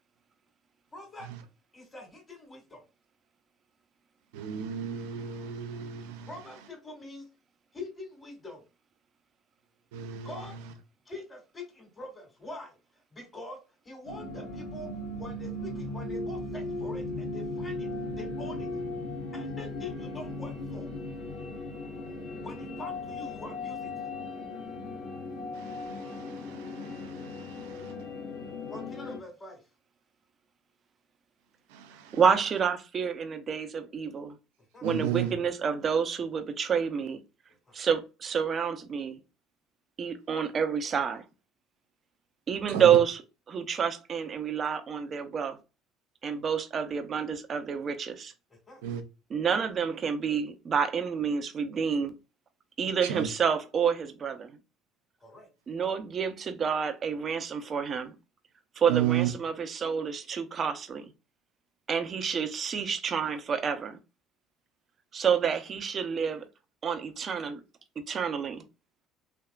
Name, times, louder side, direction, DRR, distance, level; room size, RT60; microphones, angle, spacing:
voice 1, 0.9-1.3 1.7-2.8 6.3-7.2 7.7-8.6 10.2-10.5 11.1-12.7 13.1-13.6 13.8-14.9 15.2-17.9 18.2-18.7 19.3-20.9 22.4-23.9 28.7-29.6 34.7-34.9 37.7-37.8 48.5-48.8 55.2-55.5, left 2 dB, 25° left, -2 dB, 1.9 m, -44 dB
voice 2, 4.3-6.3 9.9-10.5 25.5-27.9 31.7-32.2 34.8-35.3 42.7-42.9 48.8-49.0 53.0-53.3 58.9-59.3, right 10 dB, 80° right, 8 dB, 0.6 m, -33 dB
sound 1, 14.0-29.2, left 2 dB, 75° left, 0.9 m, -37 dB
voice 3, 32.1-34.4 34.8-37.2 37.7-39.2 40.0-41.2 42.5-43.2 43.5-45.6 46.2-48.3 49.3-52.1 52.8-54.5 55.7-58.1 58.8-61.1 61.9-64.0 65.1-66.4 66.8-67.6 68.0-68.6, right 7 dB, 45° right, 8 dB, 0.7 m, -28 dB
3.4 x 2.8 x 2.4 m, 0.28 s
hypercardioid pair, 70°, 0 cm